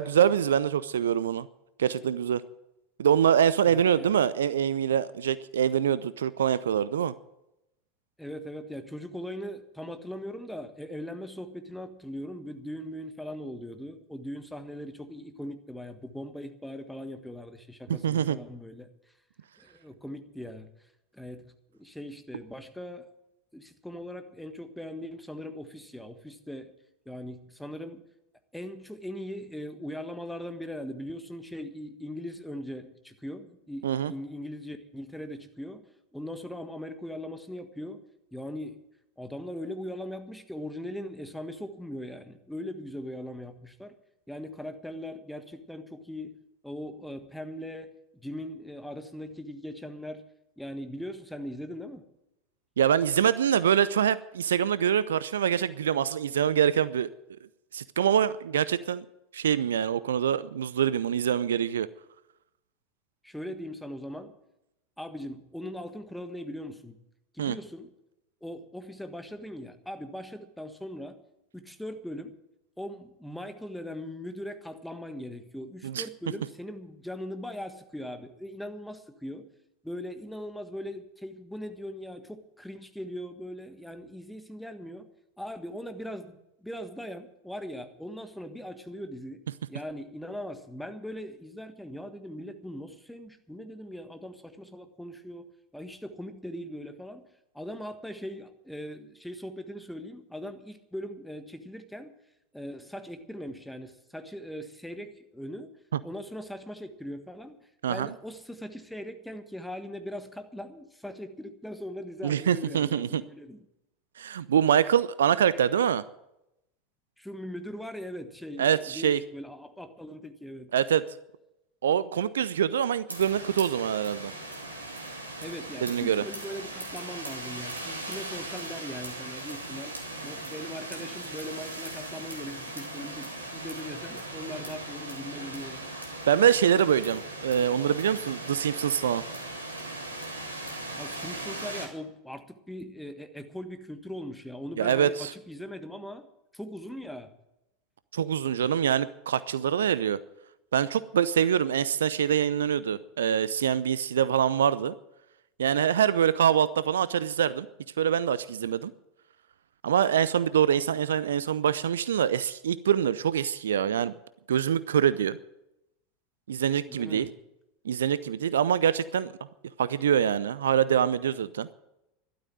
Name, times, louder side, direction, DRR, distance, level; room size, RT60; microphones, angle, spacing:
voice 1, 0.0-1.5 1.8-2.4 3.0-7.1 18.0-18.4 33.8-34.1 52.8-57.1 57.7-59.0 59.3-61.9 67.4-67.6 75.8-76.0 107.8-108.1 112.2-113.2 114.2-116.0 118.6-119.2 120.7-121.0 121.8-124.3 125.8-126.2 136.3-139.2 144.8-145.3 148.1-150.2 150.7-154.9 155.6-157.7 158.0-158.9 159.8-164.1 164.5-165.4 166.5-167.3 167.8-169.3 169.8-171.7, right 9 dB, 70° right, 17 dB, 0.4 m, -24 dB
voice 2, 3.6-4.1 8.2-18.9 19.6-20.7 21.1-21.5 21.8-23.1 23.5-26.7 27.0-28.0 28.5-35.9 36.1-38.0 38.3-38.8 39.2-44.0 44.3-46.4 46.6-50.2 50.6-52.0 63.2-64.3 65.0-67.0 67.3-67.9 68.4-71.2 71.5-72.4 72.8-79.5 79.8-85.1 85.4-89.4 89.7-97.3 97.5-102.2 102.5-105.7 106.0-113.7 117.2-120.7 125.4-130.0 130.2-136.0 141.0-146.3 146.5-147.3 166.9-167.3, equal, ahead, 8 dB, 1.5 m, -40 dB
sound 1, 123.1-141.9, right 2 dB, 85° right, 2.0 m, -38 dB
12.5 x 12.0 x 7.8 m, 0.88 s
figure-of-eight pair, 80°, 0 cm